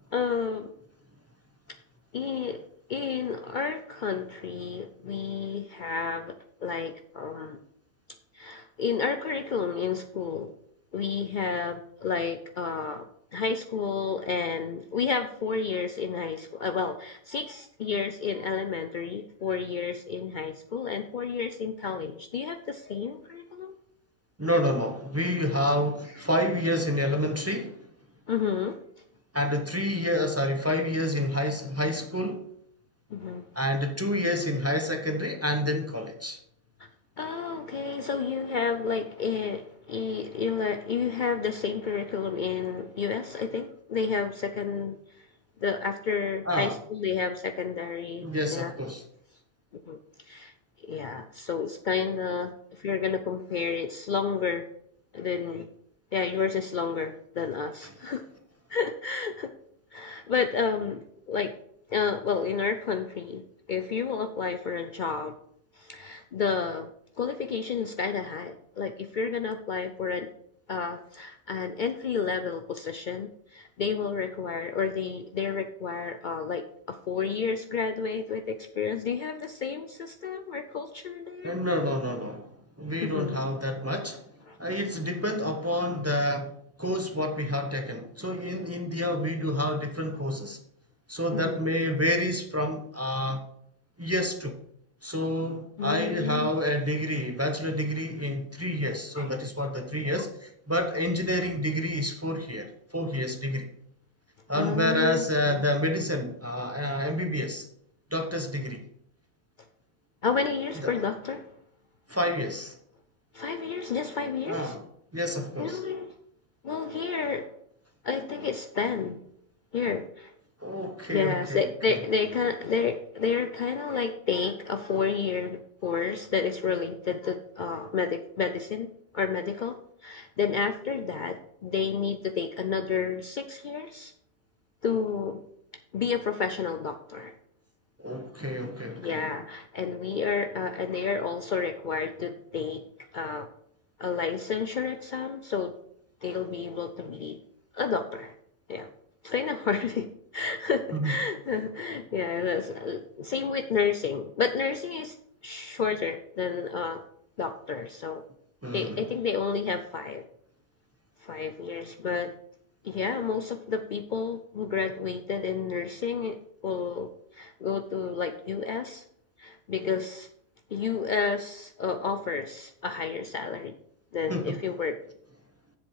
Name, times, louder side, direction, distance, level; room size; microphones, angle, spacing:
voice 1, 0.1-0.7 2.1-2.6 2.9-6.3 6.6-7.6 8.3-10.5 10.9-23.7 28.3-28.8 33.1-33.5 36.8-36.9 37.2-45.3 45.6-48.7 49.9-50.0 50.2-50.5 50.8-54.7 55.1-55.7 56.1-58.2 58.7-59.5 59.9-61.5 61.9-65.4 65.7-66.9 67.2-70.3 70.7-81.5 83.0-83.4 84.5-84.8 91.3-91.6 95.8-96.5 99.1-99.3 104.5-105.7 110.2-111.5 113.3-114.7 115.6-116.1 116.6-117.5 118.0-119.2 119.7-120.3 121.1-128.9 129.1-134.1 134.8-135.4 135.9-137.3 139.0-142.8 143.1-143.5 144.0-145.7 146.2-147.4 147.7-148.3 148.7-148.9 149.2-155.2 155.4-157.0 157.4-158.2 158.7-160.2 161.2-162.3 162.8-169.0 169.4-170.3 170.7-173.7 174.1-175.0, left 6 dB, 80° left, 0.4 m, -30 dB
voice 2, 24.4-27.8 29.3-32.4 33.5-36.4 46.5-46.7 48.2-49.0 81.4-82.5 82.8-84.2 84.6-86.5 86.8-90.6 91.1-93.4 94.0-94.5 95.0-103.7 104.5-107.6 108.1-108.8 112.1-112.7 114.5-114.8 115.1-115.8 120.6-121.6 138.0-139.3 150.9-151.1 158.6-159.0 174.3-174.6, left 1 dB, 15° right, 0.6 m, -28 dB
7.4 x 7.3 x 4.7 m
omnidirectional pair, 1.4 m